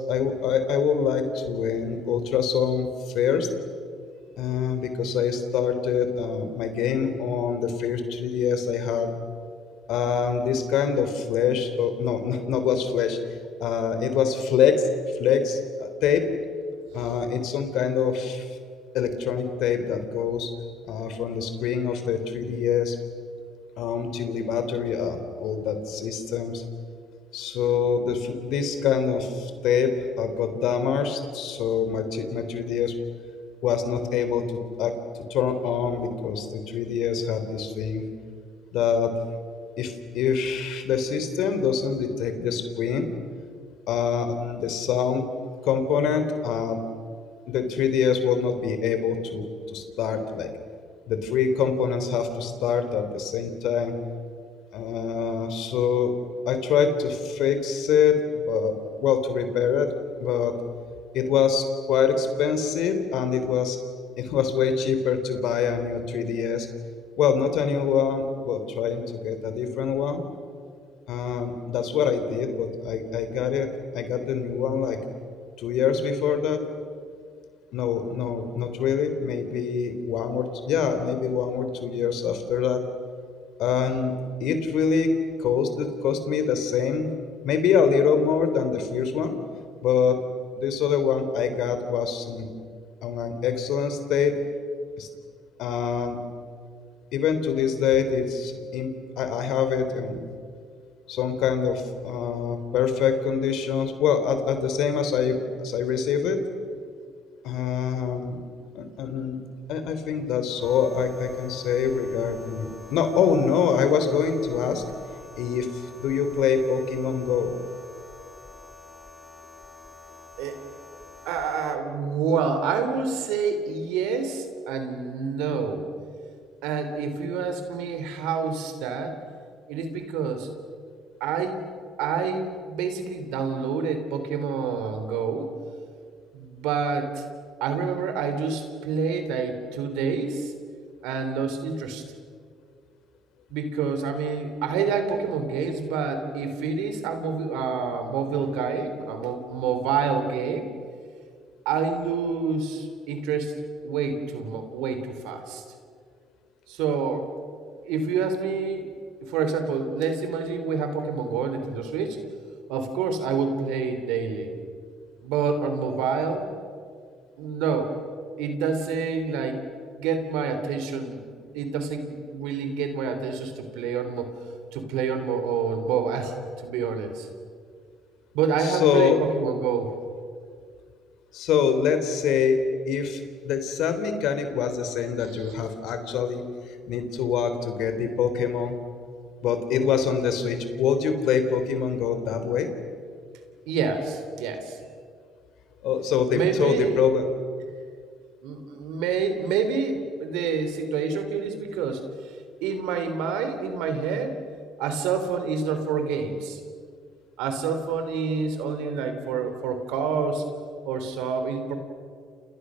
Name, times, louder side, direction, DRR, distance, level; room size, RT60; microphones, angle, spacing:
voice 1, 0.1-3.5 4.4-9.1 9.9-13.2 13.6-14.9 15.2-16.2 16.9-18.5 18.9-20.5 20.8-22.9 23.8-26.6 27.3-32.9 33.6-34.9 35.3-38.0 38.7-39.1 39.8-43.1 43.9-45.3 45.6-46.8 47.5-50.5 51.1-53.9 54.7-56.1 56.5-59.9 60.2-60.5 61.1-63.8 64.2-66.7 67.2-70.2 71.1-75.0 75.6-76.6 77.7-82.8 83.6-84.1 84.4-85.1 85.4-87.1 87.4-89.3 89.8-90.2 90.5-92.5 93.0-94.3 95.0-95.1 95.6-96.2 97.1-98.9 99.2-100.2 101.1-106.4 107.4-108.4 108.7-109.4 109.7-114.8 115.4-117.5 178.6-179.2 181.3-182.6 182.8-186.4 186.9-188.7 189.4-192.7 195.8-197.3, left 7 dB, 75° left, 9 dB, 3.5 m, -25 dB
sound 1, 110.6-121.8, left 3 dB, 10° left, 2.6 m, -47 dB
voice 2, 121.3-125.8 126.6-129.2 129.7-130.5 131.2-131.6 132.0-135.5 136.3-137.2 137.6-140.5 141.0-142.0 143.5-150.7 151.7-153.5 153.8-155.6 156.7-157.2 157.9-158.9 159.2-162.2 162.7-164.5 165.2-166.5 167.4-167.9 168.4-169.6 170.0-174.3 174.7-176.4 176.6-177.3 178.3-179.9 185.4-185.5 193.7-194.8 196.3-197.1 198.4-202.0 202.6-204.3 204.8-206.6 207.4-210.4 210.9-211.7, right 5 dB, 85° right, 8 dB, 3.7 m, -27 dB
29.5 x 29.0 x 6.5 m, 2.1 s
supercardioid pair, 70°, 0 cm